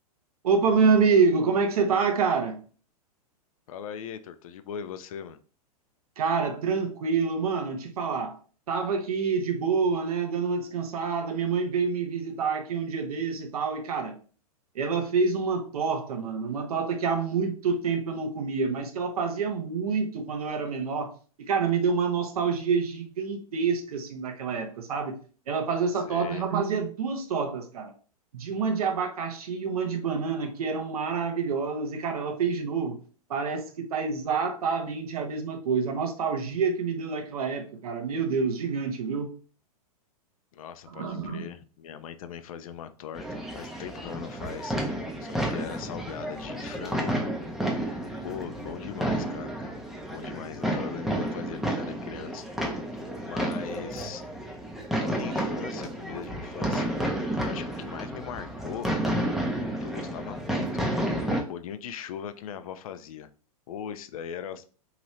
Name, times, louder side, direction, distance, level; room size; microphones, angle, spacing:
voice 1, 0.4-2.6 6.2-8.4 8.7-14.2 14.7-21.1 21.5-25.2 25.5-27.9 28.3-33.0 33.3-39.3 40.9-41.5, right 5 dB, 70° right, 0.8 m, -27 dB
voice 2, 3.7-5.4 26.1-26.5 40.5-47.2 48.2-49.8 50.1-52.5 53.2-54.2 54.9-58.9 59.8-60.9 61.3-63.3 63.7-64.6, left 8 dB, 65° left, 0.4 m, -40 dB
sound 1, 43.1-61.4, right 1 dB, ahead, 0.6 m, -31 dB
2.9 x 2.6 x 3.1 m
hypercardioid pair, 110°, 20 cm